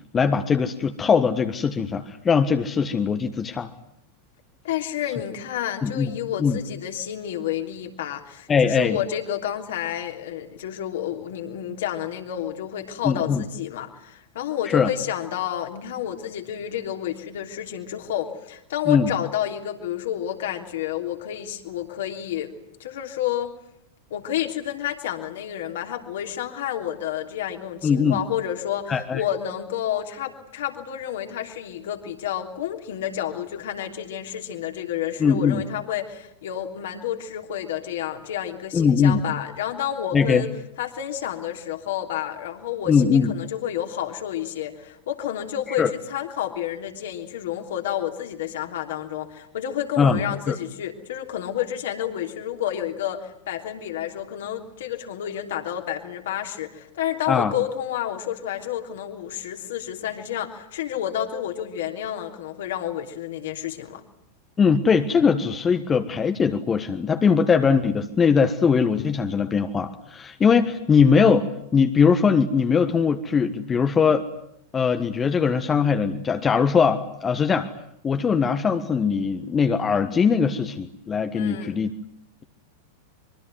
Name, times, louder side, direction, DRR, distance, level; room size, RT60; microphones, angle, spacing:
voice 1, 0.1-3.7 5.8-6.1 6.4-6.6 8.5-9.0 13.0-13.4 14.7-14.9 18.9-19.1 27.8-28.2 28.9-29.2 35.2-35.6 38.7-39.2 40.1-40.4 42.9-43.3 45.8-45.9 50.0-50.2 50.5-50.6 57.3-57.5 64.6-74.3 74.7-77.7 78.0-81.9, left 6 dB, 20° left, 8 dB, 1.5 m, -21 dB
voice 2, 4.6-22.5 22.8-23.5 24.1-40.5 40.8-64.0 81.3-81.7, left 11 dB, 60° left, 4 dB, 3.2 m, -30 dB
25.0 x 23.5 x 9.6 m, 0.73 s
figure-of-eight pair, 90°, 0 cm